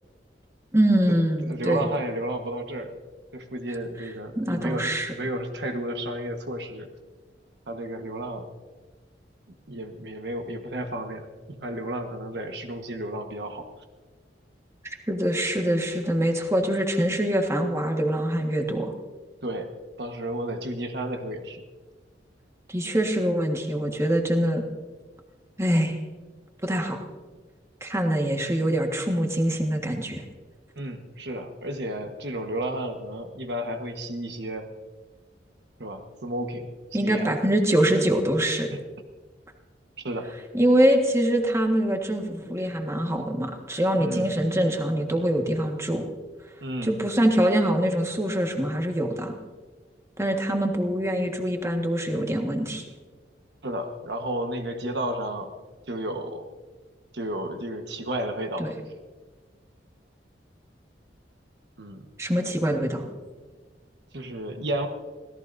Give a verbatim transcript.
嗯，流浪汉对，也流浪不到这儿。这附近这个那没有倒是。没有太多的商业措施，他这个流浪也也没有也不太方便。一般流浪可能在市中心流浪比较好。是的，是的，是的，没错，就是城市越繁华，流浪汉越多，对，当时我在旧金山的时候也是。的确是个问题。我觉得真的，哎，不太好，看了也是有点触目惊心的感觉。嗯，是的，而且这种流浪汉可能一般还会吸一些，是吧？smoking，应该百吸烟。分之九十九都是。是的。因为其实他那个政府福利还蛮好的嘛，只要你精嗯神正常，你都会有地方住，就不嗯，算条件好那种宿舍什么还是有的，但是他们不愿意住，一般都是有点问题。是的。然后那个街道上就有就有这个奇怪的味道。对，嗯，什么奇怪的味道？就是烟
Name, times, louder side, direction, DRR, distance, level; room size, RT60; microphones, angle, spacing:
voice 1, 0.7-1.9 4.4-5.1 14.8-18.9 22.7-24.6 25.6-26.0 26.6-27.0 27.8-30.2 36.9-38.7 40.5-46.0 46.8-49.3 50.2-52.8 58.6-58.7 62.2-63.0, right 1 dB, 15° right, 2 dB, 1.6 m, -24 dB
voice 2, 1.5-3.0 3.3-6.9 7.7-8.5 9.5-13.7 19.4-19.7 20.0-21.6 30.7-34.7 35.8-36.7 37.0-37.3 40.0-40.3 44.0-44.4 46.6-47.0 53.6-55.5 55.9-56.5 57.1-58.7 61.8-62.0 64.1-64.9, right 1 dB, 65° right, 5 dB, 1.3 m, -32 dB
26.5 x 17.0 x 2.7 m, 1.4 s
head